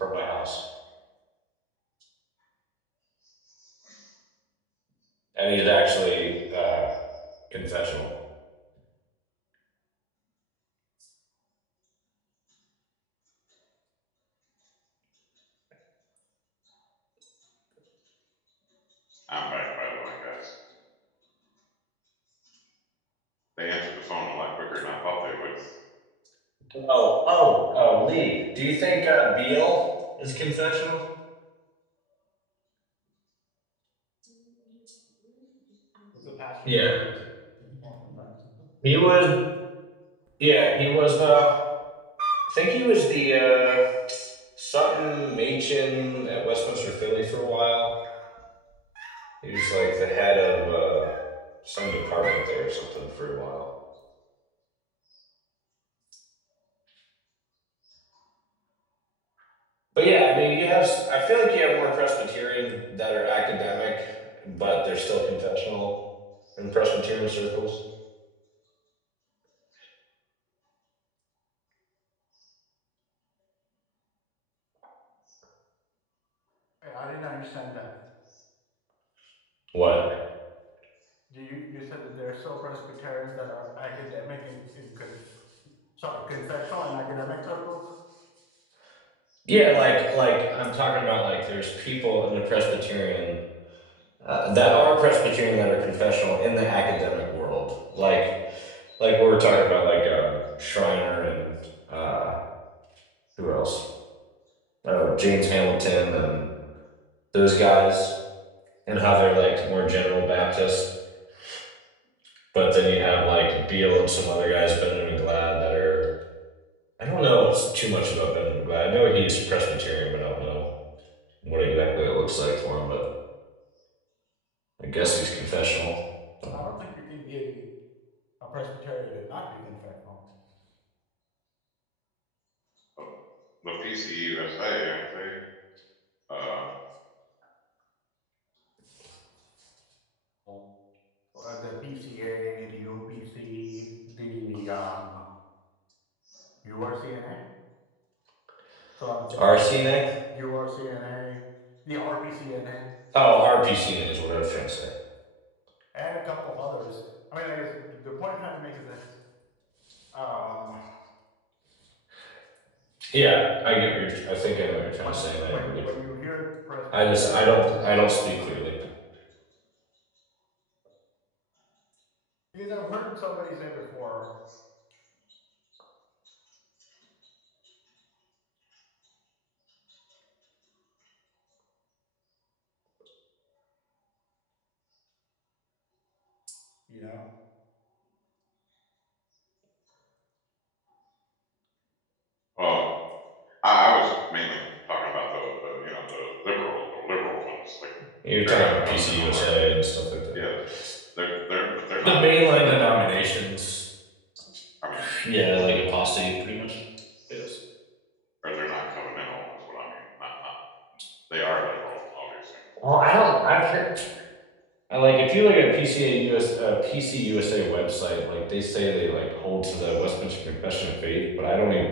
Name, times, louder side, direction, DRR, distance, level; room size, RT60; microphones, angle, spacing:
voice 1, 0.0-0.6 5.4-6.9 7.5-8.1 26.7-29.8 30.2-31.0 36.7-37.0 37.8-37.9 38.8-39.4 40.4-41.6 42.5-43.8 44.1-44.3 44.6-47.9 49.4-51.1 51.7-53.6 60.0-64.2 64.4-65.9 66.6-67.8 79.7-80.1 89.5-93.3 94.2-101.5 101.9-102.4 103.4-103.8 104.8-106.4 107.3-108.1 108.9-110.8 111.4-111.6 112.5-116.0 117.0-120.7 121.5-123.0 124.8-125.9 149.4-150.1 153.1-154.9 162.1-162.4 163.1-165.8 166.9-168.7 198.2-200.4 200.7-200.9 202.0-203.8 204.9-206.8 207.3-207.6 212.8-214.0 214.9-221.8, right 2 dB, 75° right, -3 dB, 1.1 m, -22 dB
voice 2, 19.3-20.5 23.6-25.7 98.9-99.0 133.0-133.1 133.6-135.3 136.3-136.7 141.4-141.5 146.3-146.4 192.6-192.9 193.6-194.6 194.9-197.8 198.5-199.5 200.3-200.6 201.2-202.2 202.6-203.2 204.8-205.1 207.3-207.5 208.4-210.6 211.3-212.5, equal, 10° left, -6 dB, 0.5 m, -29 dB
voice 3, 36.1-37.3 37.8-38.2 76.8-77.9 81.3-85.3 86.0-88.0 126.5-127.7 128.4-130.2 140.5-140.6 141.3-145.3 146.6-147.4 149.0-149.6 150.3-151.4 151.8-152.9 155.9-157.0 157.3-159.1 160.1-161.0 163.9-164.0 165.0-167.7 172.5-174.3 186.9-187.2, left 2 dB, 35° left, -1 dB, 0.9 m, -36 dB
sound 1, 40.3-40.4 40.6-40.9 41.3-41.7 42.2-42.6 42.9-43.2 43.7-44.0 44.8-45.7 45.9-46.6 47.9-48.5 48.9-49.9 50.4-50.7 51.0-51.4 51.7-52.6, right 3 dB, 50° right, 0.5 m, -34 dB
2.7 x 2.2 x 4.0 m, 1.2 s
hypercardioid pair, 105°, 32 cm